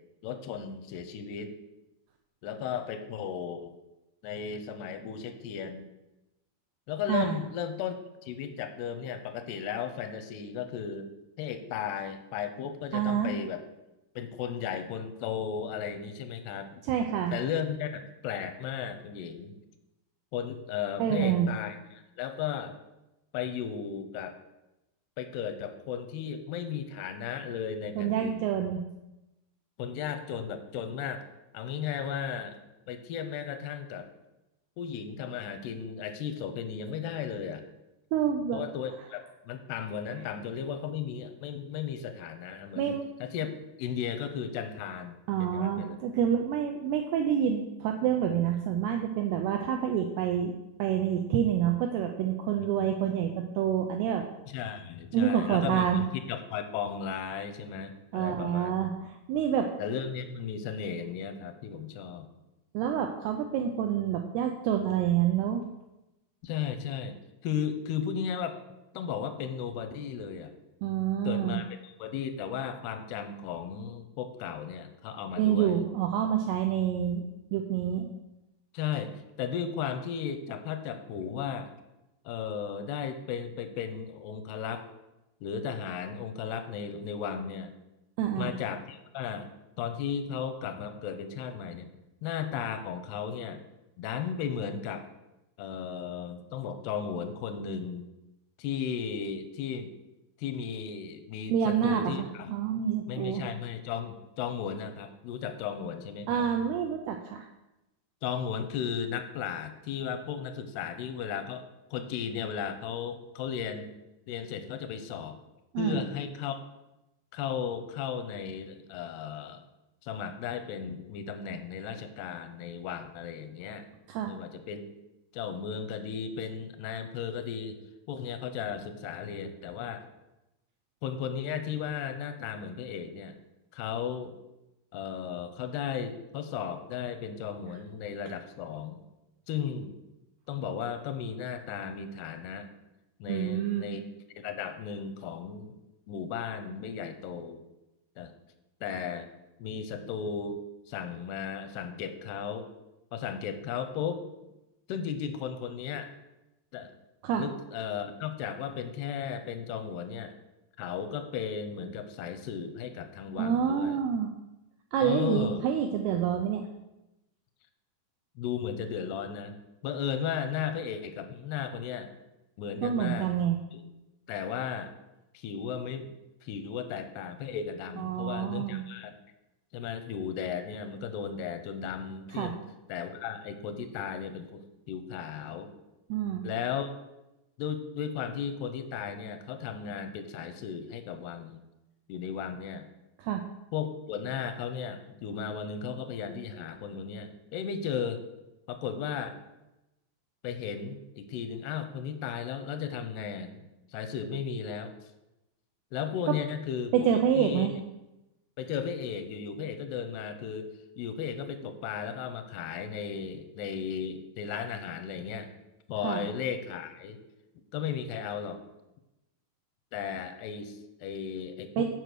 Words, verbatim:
รถชนเสียชีวิตแล้วก็ไปโผล่ในสมัยบูเช็คเทียนแล้วก็เริ่มเริ่มต้นชีวิตจากเดิมเนี่ยปกติแล้วแฟนตาซีก็คือพระเอกตายไปปุ๊บก็จะต้องไปแบบเป็นคนใหญ่คนโตอะไรนี้ใช่ไหมครับใช่ค่ะแต่เรื่องนี้แปลกมากคุณหญิงคนเอ่อพระเอกตายแล้วก็ไปอยู่กับไปเกิดกับคนที่ไม่มีฐานะเลยในคนแผ่นยากดินจนคนยากจนแบบจนมากเอาง่ายๆว่าไปเทียบแม้กระทั่งกับผู้หญิงทำมาหากินอาชีพโสเภณียังไม่ได้เลยอ่ะเพราะว่าตัวแบบมันต่ำกว่านั้นต่ำจนเรียกว่าเขาไม่มีไม่ไม่มีสถานะเหมือนไม่ถ้าเทียบอินเดียก็คือจันทานอ๋อเป็นอย่างนั้นไปเลยก็คือไม่ไม่ไม่ค่อยได้ยินพล็อตเรื่องแบบนี้นะส่วนมากจะเป็นแบบว่าถ้าพระเอกไปไปในอีกที่หนึ่งเนาะก็จะแบบเป็นคนรวยคนใหญ่คนโตอันนี้แบบใช่มีใช่ขอขแล้วก็มีอทานคนคิดกับคอยปองร้ายใช่ไหมอ๋อะไรประมาณอนี้นี่แบบ แต่เรื่องนี้มันมีเสน่ห์อย่างเนี้ยครับที่ผมชอบแล้วแบบเขาก็เป็นคนแบบยากจนอะไรอย่างนั้นแล้วใช่ใช่คือคือพูดง่ายๆว่าต้องบอกว่าเป็น nobody เลยอ่ะอืเกิดมาเป็น ม nobody แต่ว่าความจำของภพเก่าเนี่ยเขาเอามายังอยู่ด้วย เอาเข้ามาใช้ในยุคนี้ใช่แต่ด้วยความที่จับพลัดจับผลูว่าเอ่อได้เป็นไปเป็นองครักษ์หรือทหารองครักษ์ในในวังเนี่ยอ่าอ่ามาจากที่ว่าตอนที่เขากลับมาเกิดเป็นชาติใหม่เนี่ยหน้าตาของเขาเนี่ยดันไปเหมือนกับเอ่อต้องบอกจองหวนคนหนึ่งที่ที่ที่มีมีมีศัตรูอำนาจเหรอที่คะอ๋อมีศัตรูไม่ไม่ใช่ไม่จองจองหวนนะครับรู้จักจองหวนใช่ไหมอ่าครับ ไม่รู้จักค่ะจองหวนคือนักปราชญ์ที่ว่าพวกนักศึกษาที่เวลาเขาคนจีนเนี่ยเวลาเขาเขาเรียนเรียนเสร็จเขาจะไปสอบอืเพื่อให้มเข้าเข้าเข้าในเอ่อสมัครได้เป็นมีตำแหน่งในราชการในวังอะไรอย่างเงี้ยไม่ว่าค่ะจะเป็นเจ้าเมืองก็ดีเป็นนายอำเภอก็ดีพวกเนี้ยเขาจะศึกษาเรียนแต่ว่าคนคนนี้ที่ว่าหน้าตาเหมือนพระเอกเนี่ยเขา เอ่อเขาได้เขาสอบได้เป็นจอมหวนในระดับสองซึ่งต้องบอกว่าก็มีหน้าตามีฐานะในอืในมในระดับหนึ่งของหมู่บ้านไม่ใหญ่โตแต่แต่มีศัตรูสั่งมาสั่งเก็บเขาพอสั่งเก็บเขาปุ๊บซึ่งจริงๆคนคนเนี้ยจะลึกค่ะเอ่อนอกจากว่าเป็นแค่เป็นจอมหวนเนี่ยเขาก็เป็นเหมือนกับสายสืบให้กับทางอ๋วังด้วยออ่าเอแล้วอย่างนี้พระอเอกจะเดือดร้อนไหมเนี่ยดูเหมือนจะเดือดร้อนนะบังเอิญว่าหน้าพระเอกกับหน้าคนเนี้ยเหมือนก็เหมืกันมากอนกันไงแต่ว่าผิวว่าไม่ผิวว่าแตกต่างพระเอกกับอ๋อดำเพราะว่าเนื่องจากว่าใช่ไหมอยู่แดดเนี่ยมันก็โดนแดดจนดำครีบค่ะแต่ว่าไอ้คนที่ตายเนี่ยเป็นคนผิวขาวอืมแล้วด้วยด้วยความที่คนที่ตายเนี่ยเขาทำงานเป็นสายสืบให้กับวังอยู่ในวังเนี่ย ค่ะพวกหัวหน้าเขาเนี่ยอยู่มาวันหนึ่งเขาก็พยายามที่จะหาคนคนเนี้ยเอ๊ะไม่เจอปรากฏว่าไปเห็นอีกทีหนึ่งอ้าวคนนี้ตายแล้วแล้วจะทำไงอะสายสืบไม่มีแล้วแล้วพวกก็เนี้ยคือไปเจอพวกที่พระเอกไหมไปเจอพระเอกอยู่ๆพระเอกก็เดินมาคืออยู่พระเอกก็ไปตกปลาแล้วก็เอามาขายในในในร้านอาหารอะไรเงี้ยปล่อยเลค่ะขขายก็ไม่มีใครเอาหรอกแต่ไอไอไอพไปวก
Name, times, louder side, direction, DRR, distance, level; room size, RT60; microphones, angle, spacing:
voice 1, 0.2-1.6 2.4-3.7 4.2-5.9 6.9-11.1 11.4-13.6 14.2-16.8 17.3-19.6 20.3-22.8 23.3-24.4 25.2-28.5 29.8-31.2 31.5-32.6 32.9-34.1 34.8-37.6 38.5-46.0 52.8-52.9 54.5-58.8 59.8-62.3 66.4-67.2 67.4-68.6 68.9-70.5 71.2-75.8 78.7-79.1 79.4-81.7 82.3-84.9 85.4-87.7 88.4-89.5 89.8-91.9 92.2-93.6 94.0-95.1 95.6-98.1 98.6-99.9 100.4-102.5 103.1-106.5 108.2-111.6 111.9-113.9 114.3-115.4 115.8-116.6 117.3-119.6 120.0-123.9 124.3-124.9 125.3-127.8 128.1-130.0 131.0-133.4 133.7-134.4 134.9-139.0 139.5-139.9 140.5-142.7 143.2-144.0 144.4-145.8 146.1-147.6 148.2-148.3 148.8-149.3 149.6-150.6 150.9-152.7 153.1-154.2 154.9-156.1 156.7-156.9 157.3-160.3 160.8-164.0 165.0-165.6 168.4-169.6 169.8-172.1 172.6-173.3 174.3-174.9 175.3-179.1 179.7-182.6 182.9-185.7 186.4-186.9 187.6-191.6 192.1-192.9 193.7-198.2 198.7-199.4 200.4-203.6 203.9-204.9 205.9-207.1 207.4-207.7 208.6-215.5 215.9-217.2 217.7-218.6 219.9-221.8, left 7 dB, 80° left, 8 dB, 2.5 m, -35 dB
voice 2, 12.9-13.3 16.8-17.3 21.0-21.5 28.0-28.8 38.1-38.6 42.8-43.1 45.3-50.5 50.8-54.2 55.1-56.1 58.1-59.7 62.7-65.6 70.8-71.6 75.4-77.3 77.5-78.1 88.2-88.5 101.5-103.4 106.3-107.4 115.7-116.0 124.1-124.4 143.3-144.0 157.2-157.4 163.4-164.3 164.9-166.6 172.8-173.6 178.0-178.8 182.3-182.5 186.1-186.5 193.2-193.4 206.3-206.4 206.9-207.7 216.0-216.3 221.8-221.9, right 9 dB, 85° right, 4 dB, 2.3 m, -28 dB
7.7 x 5.2 x 6.4 m, 0.95 s
omnidirectional pair, 5.3 m